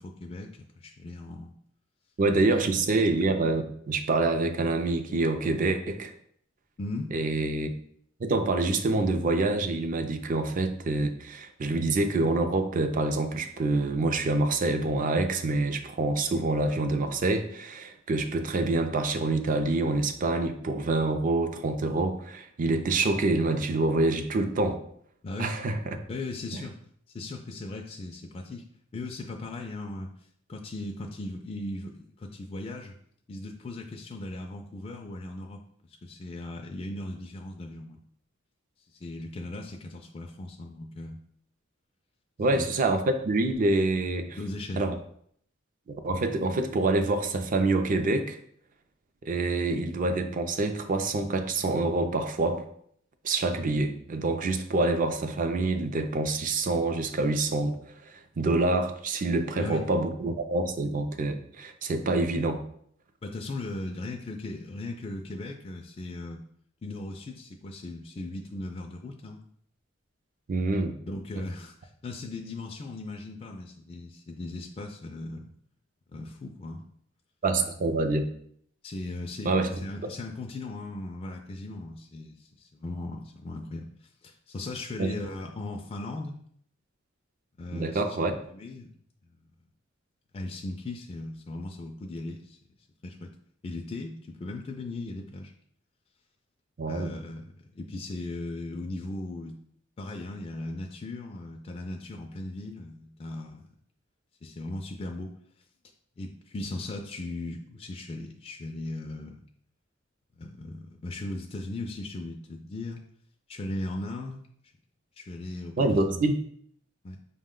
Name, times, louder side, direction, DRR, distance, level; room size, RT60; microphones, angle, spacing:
voice 1, 0.0-1.5 2.9-3.0 6.8-7.1 25.2-25.6 26.1-26.8 27.1-28.6 28.9-30.1 30.5-32.9 33.3-35.6 35.9-38.0 38.9-41.2 42.5-42.7 44.3-44.9 59.6-59.8 63.2-66.4 66.8-69.4 71.0-75.5 76.1-76.8 78.8-86.3 87.6-88.2 88.5-88.9 89.2-89.5 90.3-92.6 93.0-93.3 93.6-95.5 96.9-99.6 100.0-103.7 104.4-105.3 106.2-109.4 110.4-113.0 113.5-114.4 115.2-115.9 117.0-117.2, left 2 dB, 30° left, 2 dB, 0.3 m, -38 dB
voice 2, 2.2-6.1 7.1-7.7 8.2-24.8 25.4-26.0 26.5-26.6 42.4-44.4 44.8-45.0 45.9-48.4 49.2-52.6 53.2-57.8 58.1-62.6 70.5-70.9 77.4-78.3 79.5-79.7 85.0-85.1 87.7-88.4 96.8-97.1 115.8-116.4, right 2 dB, 40° right, 7 dB, 0.4 m, -26 dB
5.3 x 2.1 x 3.7 m, 0.65 s
head